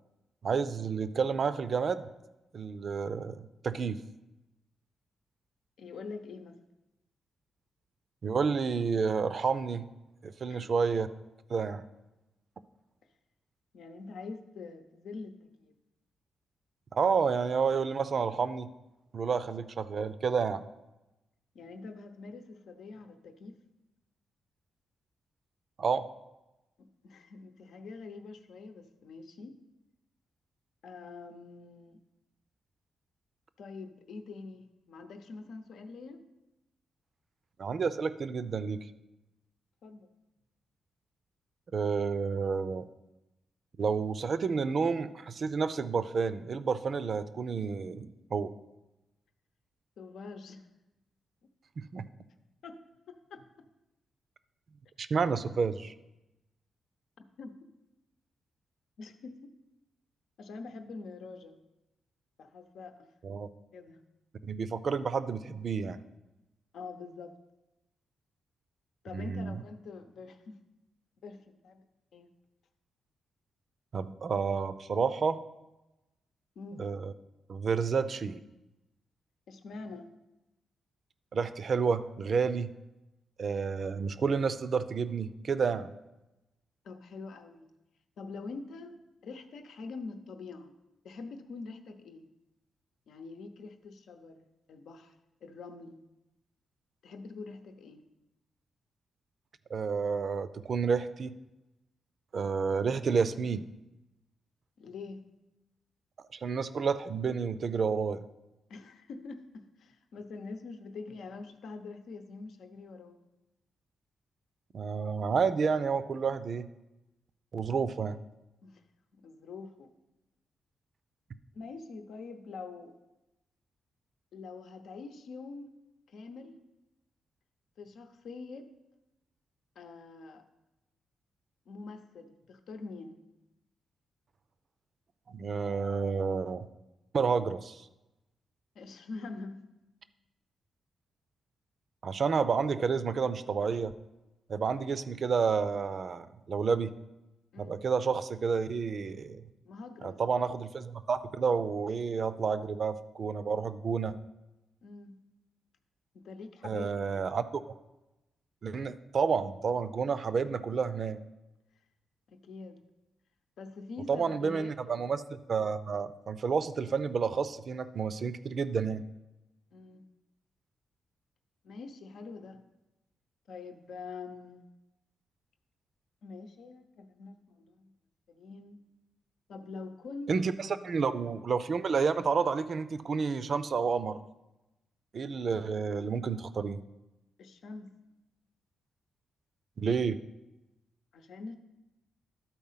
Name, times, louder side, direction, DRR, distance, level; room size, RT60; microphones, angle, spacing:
voice 1, 0.4-2.1 2.5-4.0 8.2-9.9 10.2-11.1 11.5-11.8 16.9-18.7 19.1-20.6 25.8-26.1 37.6-38.8 41.7-42.9 43.8-48.5 51.8-52.1 55.0-55.9 63.2-63.5 64.4-66.0 69.1-69.6 73.9-75.4 76.8-77.1 77.5-78.4 81.3-82.7 83.4-85.9 99.7-101.3 102.3-103.6 106.3-108.2 114.7-116.7 117.5-118.2 135.3-136.7 137.1-137.9 142.0-143.9 144.5-146.9 147.6-149.4 150.0-154.1 156.6-157.4 158.6-161.2 164.1-169.0 180.3-184.2 185.1-186.8 189.8-190.2, right 5 dB, 55° right, 13 dB, 0.5 m, -30 dB
voice 2, 5.8-6.6 10.5-10.6 13.7-15.7 21.5-23.6 26.8-29.6 30.8-32.0 33.6-36.2 39.8-40.1 50.0-50.7 52.6-53.7 57.4-57.6 59.0-59.6 60.4-61.6 62.4-62.9 63.7-64.0 64.4-64.5 66.7-67.3 69.0-70.6 71.2-71.8 72.1-72.3 76.6-76.9 79.5-80.1 86.8-87.7 88.2-88.9 89.2-90.8 91.0-92.3 93.1-96.0 97.0-98.0 104.8-105.3 108.7-113.2 118.6-118.8 119.1-119.9 121.5-122.9 124.3-125.8 126.1-126.6 127.8-128.7 129.8-130.4 131.7-133.2 138.7-139.7 147.5-147.8 149.6-150.2 154.8-155.2 156.1-156.9 162.3-162.8 163.6-164.7 169.7-170.1 171.6-172.6 173.5-174.6 176.2-177.9 178.3-178.8 179.5-180.4 180.8-180.9 187.4-187.9 191.1-191.5, left 4 dB, 80° left, 7 dB, 0.8 m, -45 dB
12.0 x 4.2 x 5.6 m, 0.98 s
cardioid pair, 90°, 0 cm